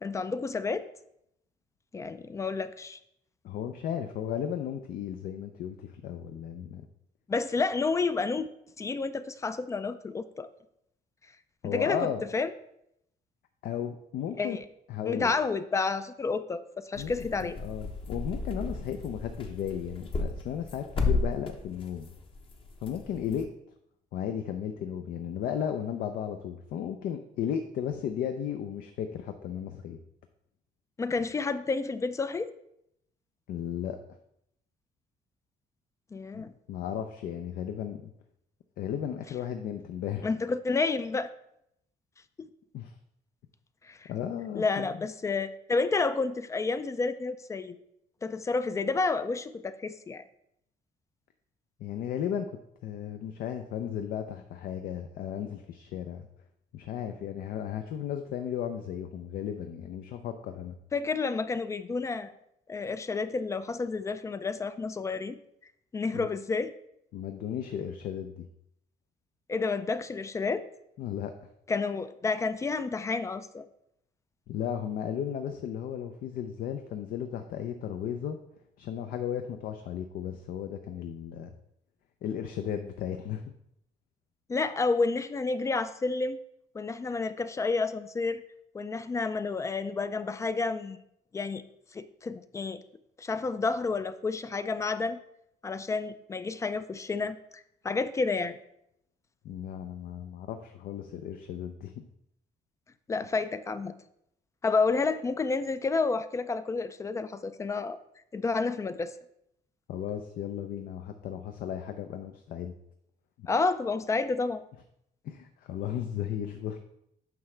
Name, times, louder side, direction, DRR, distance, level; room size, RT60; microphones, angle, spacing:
voice 1, 0.0-0.9 1.9-3.0 7.3-8.5 8.8-10.5 11.6-12.5 14.4-14.6 15.0-17.6 31.0-32.5 36.1-36.5 40.2-41.3 42.4-42.5 43.8-44.1 44.5-47.8 48.2-50.2 60.9-62.3 62.7-65.4 65.9-66.7 69.5-70.6 71.7-73.7 84.5-86.4 86.7-88.4 88.7-91.0 91.3-91.6 91.9-92.8 93.2-95.2 95.6-98.6 103.1-103.9 104.6-108.0 108.3-109.1 113.5-114.6, left 4 dB, 20° left, 12 dB, 0.3 m, -30 dB
voice 2, 3.4-6.8 11.6-12.2 13.6-14.6 14.9-15.3 16.9-22.1 22.8-23.5 24.1-30.0 33.5-34.0 36.3-38.1 38.8-40.3 42.7-42.9 44.1-45.0 51.8-52.5 52.8-56.3 56.7-60.7 66.1-66.3 67.1-68.5 71.0-71.5 74.5-78.4 78.8-81.5 82.2-83.4 99.4-101.9 109.9-112.7 113.4-113.5 115.2-116.8, left 9 dB, 75° left, 7 dB, 0.6 m, -35 dB
sound 1, 17.0-23.5, left 3 dB, 35° left, 0.9 m, -34 dB
9.4 x 6.0 x 3.3 m, 0.76 s
cardioid pair, 165°, 15 cm